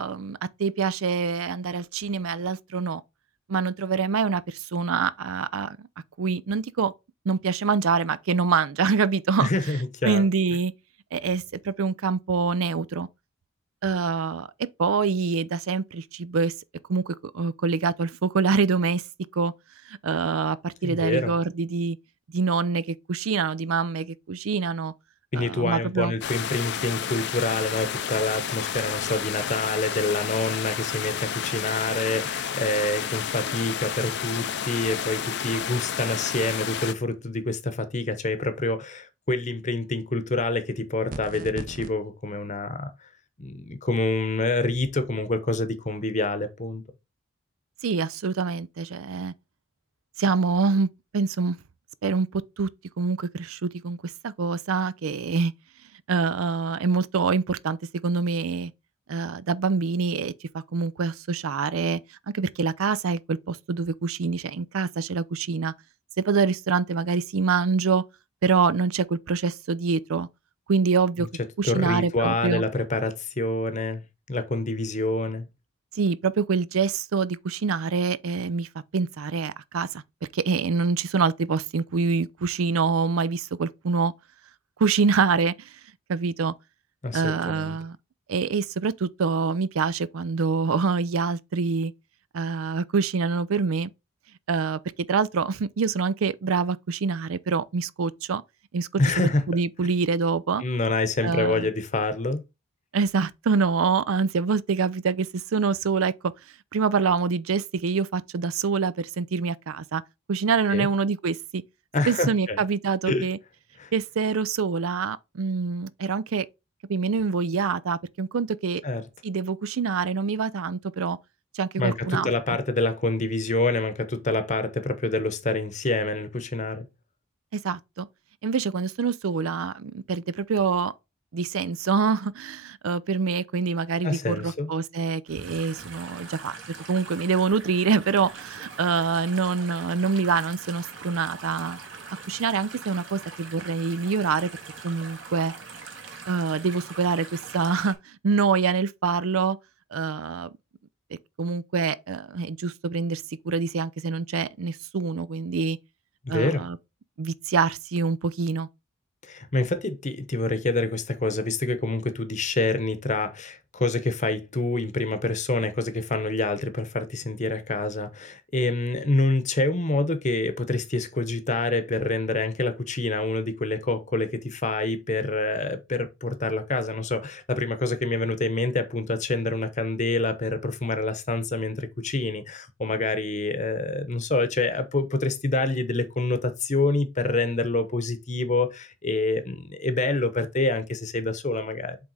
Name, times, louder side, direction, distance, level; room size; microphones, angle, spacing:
voice 1, 0.0-3.0 3.5-5.9 6.2-6.9 7.3-9.5 10.0-10.7 11.1-13.1 13.8-14.5 14.8-16.5 16.9-19.0 19.3-19.5 19.9-22.0 22.3-24.9 25.3-26.1 47.8-49.3 50.2-51.6 52.0-52.7 53.0-55.5 56.1-57.8 58.0-58.7 59.1-62.0 62.3-65.7 66.2-68.0 68.4-70.3 70.7-71.3 71.6-72.6 75.9-78.7 78.9-79.9 80.3-84.1 84.8-85.5 86.1-86.5 87.1-88.0 88.3-91.9 92.3-93.9 94.5-94.8 95.1-98.4 98.7-98.9 99.2-100.6 101.2-101.7 102.9-106.1 106.7-110.0 110.3-111.6 112.1-113.4 113.9-116.4 116.9-118.8 119.2-121.2 121.5-122.6 127.5-128.1 128.4-130.9 131.3-136.5 136.9-141.8 142.3-144.5 144.8-145.5 146.3-149.6 149.9-150.5 151.4-155.8 156.3-156.8 157.2-158.7, right 5 dB, 85° right, 0.5 m, -25 dB
voice 2, 9.4-10.2 20.8-21.4 25.3-43.1 43.4-46.8 71.2-71.3 71.6-74.0 74.3-75.5 87.0-87.8 99.0-99.4 100.6-102.4 110.7-110.9 111.9-112.6 113.1-113.3 113.8-113.9 118.8-119.0 121.8-126.9 134.0-134.7 156.2-156.6 159.2-192.0, left 2 dB, 35° left, 0.8 m, -27 dB
sound 1, 26.2-36.9, left 8 dB, 55° left, 0.5 m, -31 dB
sound 2, 41.1-41.9, right 2 dB, 40° right, 0.6 m, -36 dB
sound 3, 135.3-147.9, right 4 dB, 60° right, 1.7 m, -42 dB
7.6 x 3.6 x 4.0 m
head